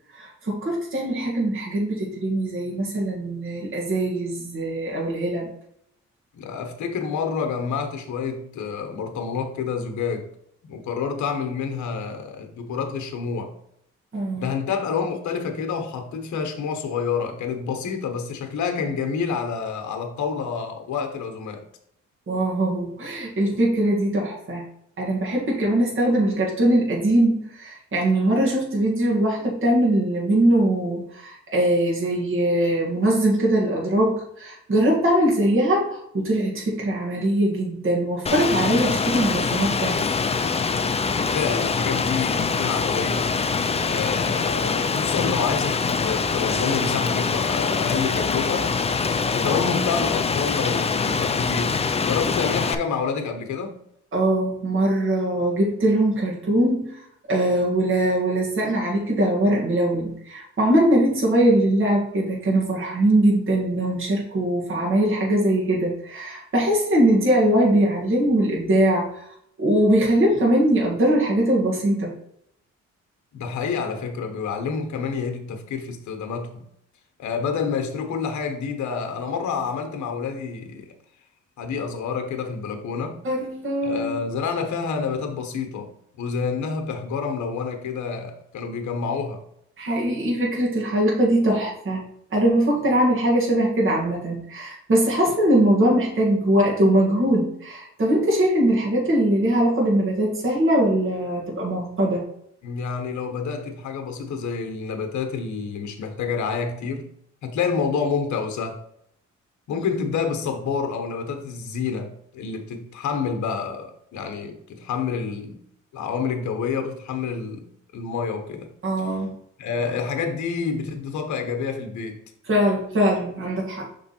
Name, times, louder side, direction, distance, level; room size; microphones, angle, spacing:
voice 1, 0.1-5.5 14.1-14.5 22.3-24.6 25.0-40.0 54.1-57.0 57.3-69.2 69.6-72.1 83.2-84.2 89.8-92.0 92.3-102.2 118.8-119.3 122.5-123.9, right 1 dB, 45° right, 2.2 m, -21 dB
voice 2, 6.3-10.3 10.7-13.5 14.3-21.6 41.3-43.3 43.8-48.7 49.3-53.7 73.3-76.6 77.2-80.9 81.6-83.2 83.8-85.9 86.2-89.4 102.6-107.1 107.4-108.8 109.7-115.6 115.9-117.7 117.9-118.7 119.6-122.2, left 5 dB, 70° left, 1.1 m, -28 dB
Rain, 38.3-52.8, left 5 dB, 20° left, 0.5 m, -24 dB
6.2 x 3.5 x 4.3 m
cardioid pair, 90°, 30 cm